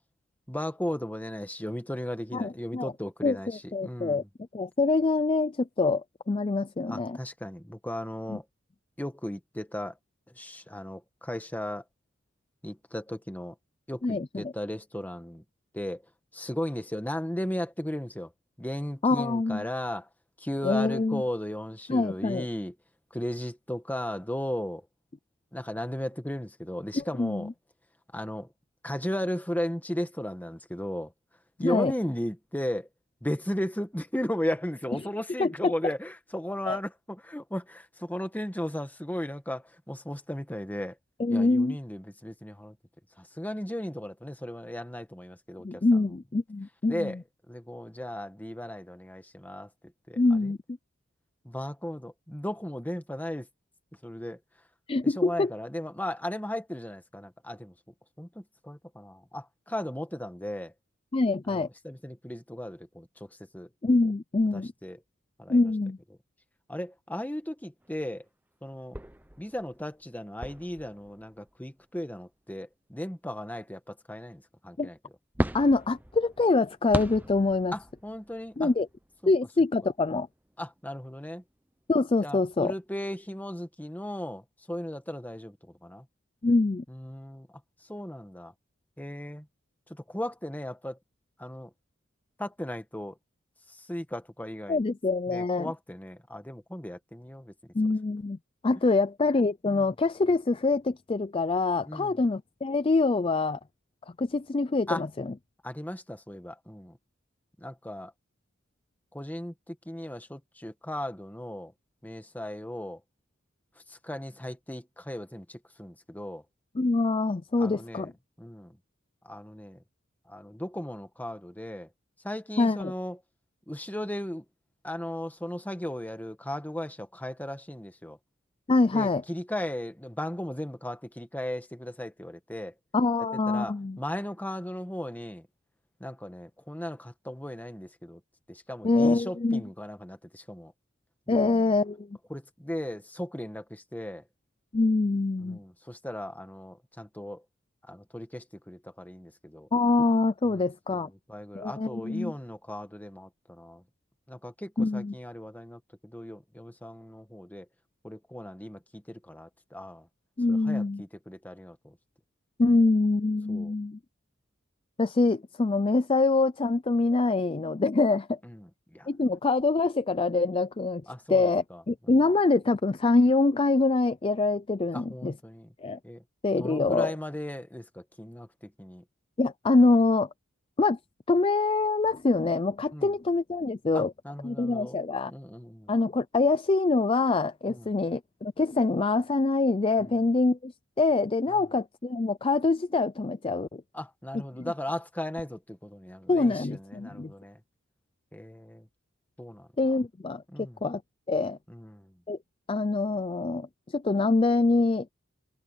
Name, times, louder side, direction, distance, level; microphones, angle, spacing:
voice 1, 0.5-4.3 6.9-8.4 9.0-9.9 10.3-11.8 12.6-13.5 13.9-15.4 15.7-16.0 16.3-18.3 18.6-20.1 20.4-22.7 23.1-24.8 25.5-27.5 28.1-28.5 28.8-31.1 31.6-32.9 33.2-40.9 41.3-42.7 43.2-45.8 46.9-47.2 47.5-49.7 50.1-50.5 51.4-53.5 54.0-54.4 55.0-57.7 58.2-60.7 61.5-63.3 63.5-63.7 64.5-65.0 65.4-65.6 66.7-68.2 68.6-69.0 69.4-75.0 77.7-78.7 79.2-79.3 80.6-81.4 82.2-84.4 84.7-86.0 86.9-87.5 87.9-88.5 89.0-89.5 89.9-91.0 91.4-91.7 92.4-93.2 93.8-94.8 95.3-97.5 99.7-99.9 101.9-102.2 104.9-105.0 105.6-107.0 107.6-108.1 109.1-111.7 112.0-113.0 113.9-116.4 117.6-118.1 118.4-118.8 119.2-119.8 120.3-121.9 122.2-123.2 123.7-124.4 124.8-128.2 128.9-132.7 133.5-135.5 136.0-138.2 138.5-140.7 141.3-141.7 142.3-144.2 145.4-147.4 147.8-149.7 150.5-150.6 150.9-153.8 154.3-157.6 158.0-160.1 160.5-161.9 163.5-163.7 168.4-169.1 171.1-171.8 174.9-175.7 176.0-176.2 176.6-179.0 182.9-183.1 183.9-185.0 185.3-185.9 187.7-187.9 190.0-190.1 193.9-197.6 198.3-198.9 199.4-199.7 200.5-200.8 201.7-202.1, left 1 dB, 10° left, 1.6 m, -36 dB
voice 2, 2.3-2.9 3.2-3.4 3.7-4.2 4.5-7.2 8.3-8.4 14.0-14.5 19.0-19.7 20.6-21.2 21.9-22.5 26.9-27.5 31.6-31.9 35.4-35.7 36.7-36.8 41.2-41.8 45.6-47.2 50.2-50.6 54.9-55.5 61.1-61.7 63.8-64.7 65.5-66.0 74.8-74.9 75.5-77.7 78.6-78.9 79.3-80.3 81.9-82.7 86.4-86.8 94.7-95.7 97.7-98.4 98.6-103.6 104.2-105.3 116.8-118.1 122.6-122.9 128.7-129.2 132.9-134.0 138.8-139.6 141.3-142.1 144.7-145.6 149.7-151.1 151.5-152.3 154.8-155.1 160.4-161.0 162.6-164.0 165.0-168.4 169.1-171.0 171.3-175.3 175.8-176.0 176.4-177.1 179.4-180.3 180.8-181.0 181.3-184.1 184.4-185.3 185.9-190.7 191.0-193.8 194.6-194.7 196.3-197.3 199.8-200.4 200.8-201.0 201.3-201.6 202.3-202.4 202.7-205.1, left 3 dB, 25° left, 0.4 m, -25 dB
sound 1, 67.8-67.9 68.7-71.8 75.3-81.4 81.9-82.6 82.9-83.0 83.4-83.5, right 1 dB, 10° right, 0.8 m, -38 dB
head